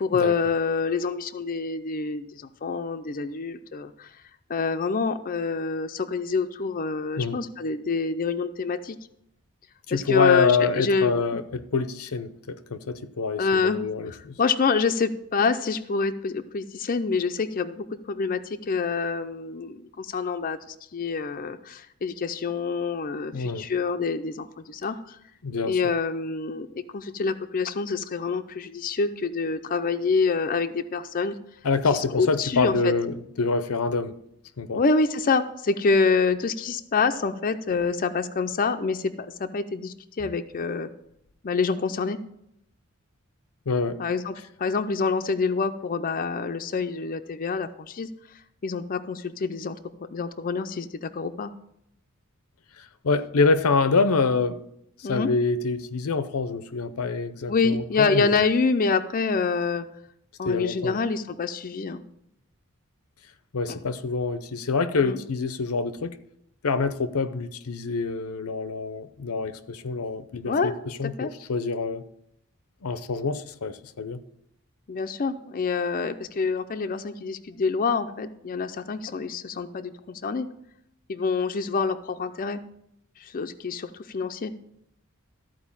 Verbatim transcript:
pour, D'accord. heu, les ambitions des des des enfants, des adultes, heu heu, vraiment, heu, s'organiser autour, heu, je pense Mmh. faire des des des réunions thématiques Tu parce que, pourrais, heu, j'ai heu, être, j'ai mmh heu, être politicienne peut-être, comme ça tu pourras essayer Heu, d'améliorer les choses. franchement, je sais pas si je pourrais être poli politicienne, mais je sais qu'il y a beaucoup de problématiques, hem, concernant, bah, tout ce qui est, heu, éducation, heu, Mmh. futur des des enfants et tout ça Bien et sûr. hem et consulter la population, ce serait vraiment plus judicieux que de travailler, heu, avec des personnes Ah qui d'accord, c'est sont pour ça que tu au-dessus, parles en fait. de de référendum. Je comprends. Oui, oui, c'est ça. C'est que tout ce qui se passe, en fait, heu, ça passe comme ça, mais c'est pas ça a pas été discuté avec, heu, bah, les gens concernés. Ouais, ouais. Par exemple par exemple, ils ont lancé des lois pour, heu, bah, le seuil de la T V A, la franchise. Ils ont pas consulté les entrepre les entrepreneurs s'ils étaient d'accord ou pas. Ouais, les référendums, heu, ça Mmh. avait été utilisé en France, je me souviens pas Oui, exactement il y a quand, il y en mais a eu, mais après, heu, en c'était il y a règle longtemps. générale, ils sont pas suivis, hein. Ouais, c'est pas souvent utilisé. C'est vrai Mmh. qu'utiliser ce genre de truc, permettre au peuple d'utiliser, heu, leur leur leur expression, leur Ouais, liberté tout d'expression à fait, pour choisir, heu, un changement, ce serait ce serait bien. bien sûr et heu, parce qu'en fait, les personnes qui discutent des lois, en fait, il y en a certains qui sont ils se sentent pas du tout concernés. Ils vont juste voir leur propre intérêt, ce ce qui est surtout financier.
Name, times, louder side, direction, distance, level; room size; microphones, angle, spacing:
voice 1, 0.0-4.1 4.5-9.0 9.9-11.4 13.4-13.8 14.1-25.2 25.6-26.7 26.9-31.3 32.1-32.9 34.8-40.9 41.4-42.2 44.0-48.1 48.6-49.8 50.1-51.5 55.0-55.3 57.5-59.9 60.4-62.0 63.7-63.8 65.0-65.2 70.4-70.8 71.2-71.3 74.9-80.5 81.1-82.6 83.2-84.5, left 4 dB, 40° left, 0.5 m, -26 dB
voice 2, 9.9-14.4 23.3-23.7 25.4-25.9 31.6-34.1 34.6-34.8 43.7-44.0 52.8-54.6 55.0-58.4 60.4-61.0 63.5-66.2 66.6-70.7 71.0-72.1 72.8-74.2, left 4 dB, 85° left, 0.7 m, -26 dB
13.5 x 4.5 x 7.2 m
head